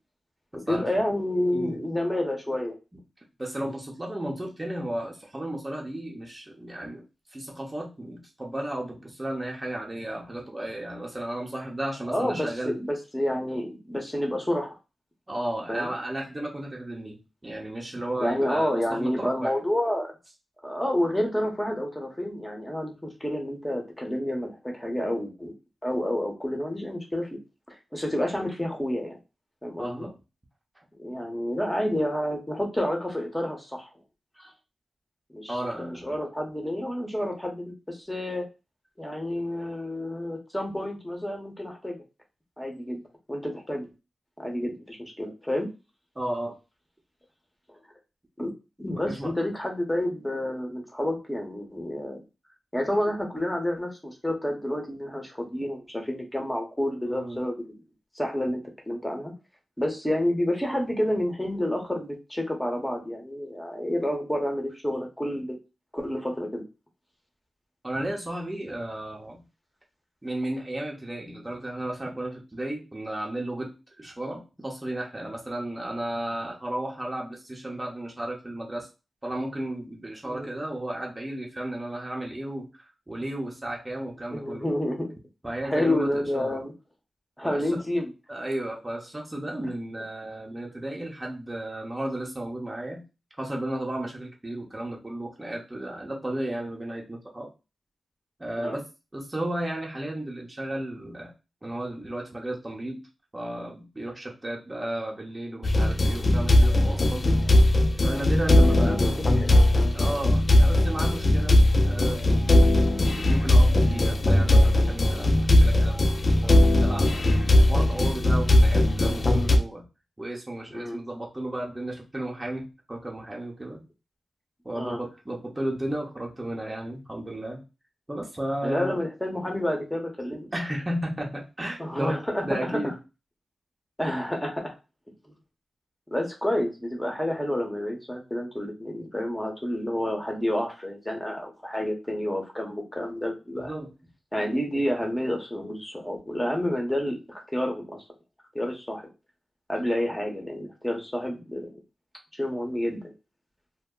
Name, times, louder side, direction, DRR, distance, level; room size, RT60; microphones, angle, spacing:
voice 1, 0.5-2.8 12.1-14.7 15.7-15.9 18.2-20.1 20.6-25.5 25.8-27.4 27.9-29.2 29.6-30.1 31.0-33.9 34.4-34.5 35.3-38.5 39.0-42.0 42.6-43.0 43.3-43.9 44.4-45.7 48.4-48.5 48.8-52.2 52.7-57.8 58.1-58.6 58.9-59.3 59.8-65.6 65.9-66.6 80.2-80.5 84.3-85.1 85.6-86.7 87.4-88.1 98.6-98.8 108.6-109.5 120.7-121.0 124.7-125.0 128.6-130.5 131.8-132.9 134.0-134.7 136.1-143.7 144.3-148.0 148.5-149.1 149.7-151.8 152.3-153.0, left 1 dB, 10° left, 1 dB, 0.9 m, -29 dB
voice 2, 1.5-1.8 3.4-7.0 7.3-12.7 15.3-19.5 29.8-30.1 35.5-36.2 46.1-46.5 48.9-49.3 57.0-57.4 67.8-69.5 70.2-78.9 79.2-84.7 85.4-86.6 87.4-87.6 88.3-93.0 93.4-97.5 98.4-98.8 99.1-101.3 101.6-103.0 103.3-107.3 108.0-109.2 109.9-112.5 113.1-116.0 116.3-119.8 120.2-123.8 124.6-127.6 128.1-129.0 130.5-133.0 143.5-143.9, right 1 dB, 20° right, -2 dB, 0.8 m, -34 dB
sound 1, 105.6-119.6, left 1 dB, 45° left, 0.5 m, -19 dB
2.1 x 2.0 x 3.6 m, 0.29 s
cardioid pair, 45°, 0 cm